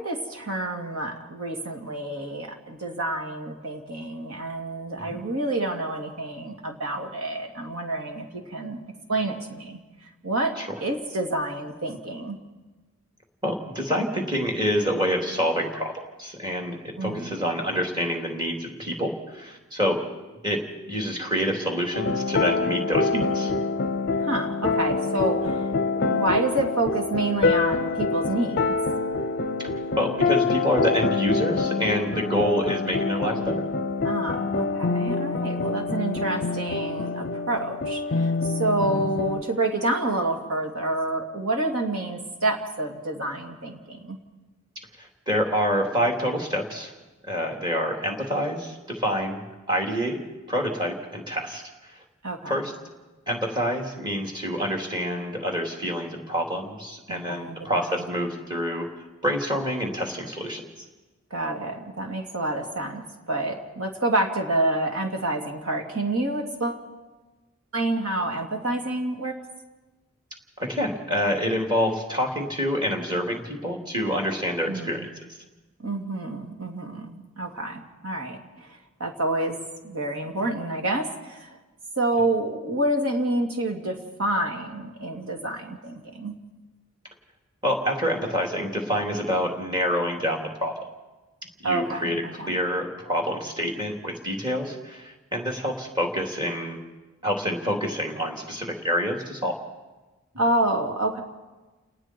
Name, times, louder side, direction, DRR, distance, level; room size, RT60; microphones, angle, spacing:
voice 1, 0.0-8.8 9.1-9.8 10.2-10.5 10.8-12.4 17.0-17.3 23.1-23.3 24.2-25.6 25.9-28.7 34.0-44.2 52.2-52.6 57.1-58.0 61.3-66.9 67.7-69.4 74.7-75.1 75.8-78.4 78.7-79.6 79.8-81.6 81.9-86.4 91.6-92.6 100.4-101.2, right 2 dB, 80° right, 2 dB, 2.9 m, -28 dB
voice 2, 13.4-15.9 16.2-20.0 20.4-23.5 30.0-33.6 45.0-46.9 47.3-49.4 49.7-50.2 50.5-51.6 52.5-52.7 53.3-58.9 59.2-60.6 70.6-75.1 87.6-90.7 91.6-96.8 97.2-99.5, equal, 20° right, 1 dB, 3.1 m, -27 dB
sound 1, 21.9-39.4, left 3 dB, 45° left, 0.5 m, -26 dB
29.5 x 19.5 x 4.6 m, 1.2 s
head